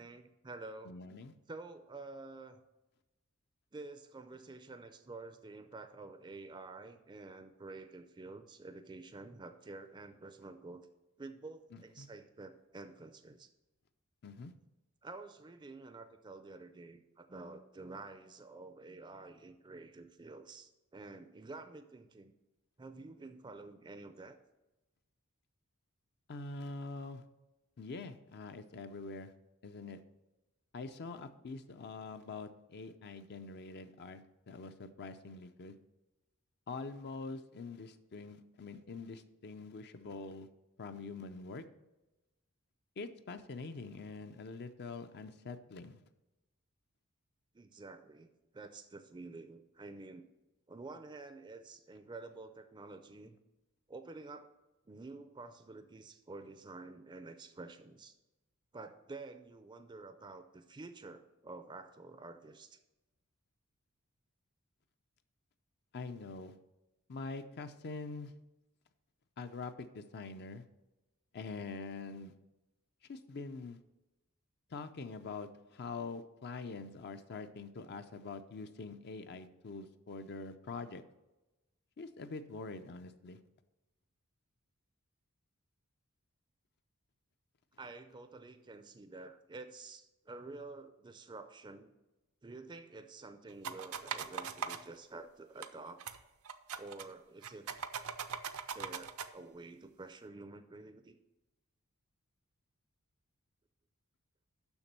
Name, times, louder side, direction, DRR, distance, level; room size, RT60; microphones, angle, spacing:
voice 1, 0.0-0.9 1.5-2.6 3.7-10.9 11.2-13.5 15.0-22.3 22.8-24.4 47.5-48.3 48.5-50.3 50.7-53.4 53.9-54.5 54.9-58.1 58.7-62.8 87.8-91.9 92.4-96.0 96.8-97.7 98.7-101.2, right 3 dB, 20° right, 9 dB, 0.5 m, -49 dB
voice 2, 0.9-1.3 11.7-12.1 14.2-14.5 26.3-27.2 27.8-29.3 29.6-30.0 30.7-35.8 36.7-40.5 40.8-41.7 43.0-46.0 65.9-66.6 67.1-68.3 69.4-70.6 71.3-72.3 73.1-73.8 74.7-81.0 82.0-83.4, left 4 dB, 50° left, 9 dB, 0.5 m, -45 dB
sound 1, 93.6-94.8 95.6-95.7 96.0-96.2 96.5-97.1 97.4-99.3, right 6 dB, 70° right, 0.6 m, -40 dB
7.1 x 6.0 x 6.6 m, 1.0 s
head